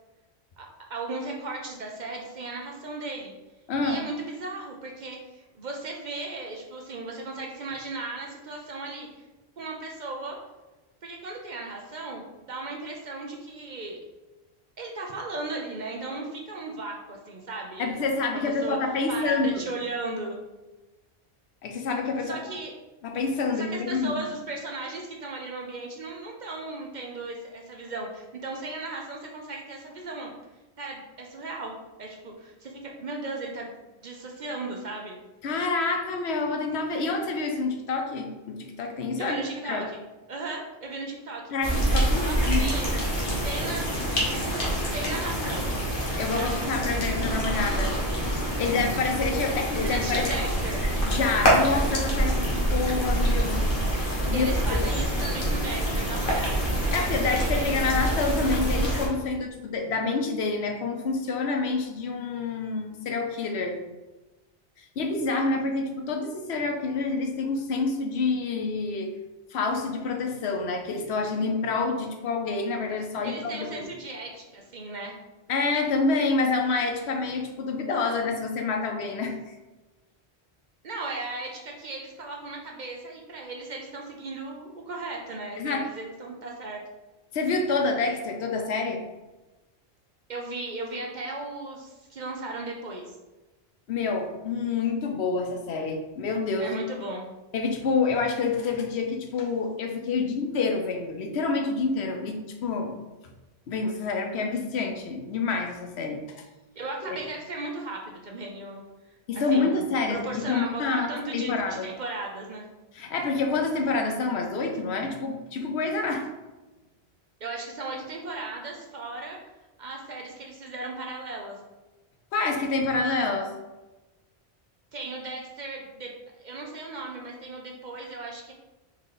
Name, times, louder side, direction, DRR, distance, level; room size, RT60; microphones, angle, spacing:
voice 1, 0.6-3.3 3.8-9.1 9.6-10.4 11.0-14.0 14.8-18.1 18.3-18.8 19.1-20.4 22.2-22.7 23.6-30.3 30.8-33.7 34.0-35.2 39.2-39.9 40.3-41.5 41.9-43.0 43.4-45.8 46.3-46.6 49.5-49.6 49.8-50.9 54.3-57.9 73.2-75.2 80.8-86.8 90.3-93.2 96.6-97.3 106.8-108.8 109.3-109.8 110.1-112.7 117.4-119.4 119.8-121.6 124.9-126.1 126.4-128.5, right 2 dB, 50° right, 0 dB, 0.7 m, -36 dB
voice 2, 3.7-4.0 17.8-19.7 21.6-22.4 23.0-24.2 35.4-39.9 41.5-42.7 46.2-50.3 51.1-53.7 54.3-54.8 56.9-63.8 64.8-69.1 69.5-73.9 75.5-79.5 85.6-85.9 87.3-89.0 93.9-96.8 97.5-102.4 102.6-103.0 103.7-106.4 107.0-107.2 109.3-111.1 111.3-111.9 112.9-116.3 122.3-123.5, left 4 dB, 80° left, 4 dB, 0.9 m, -28 dB
sound 1, 41.6-59.1, right 1 dB, 55° left, 1.4 m, -26 dB
4.6 x 3.0 x 3.8 m, 1.1 s
omnidirectional pair, 1.1 m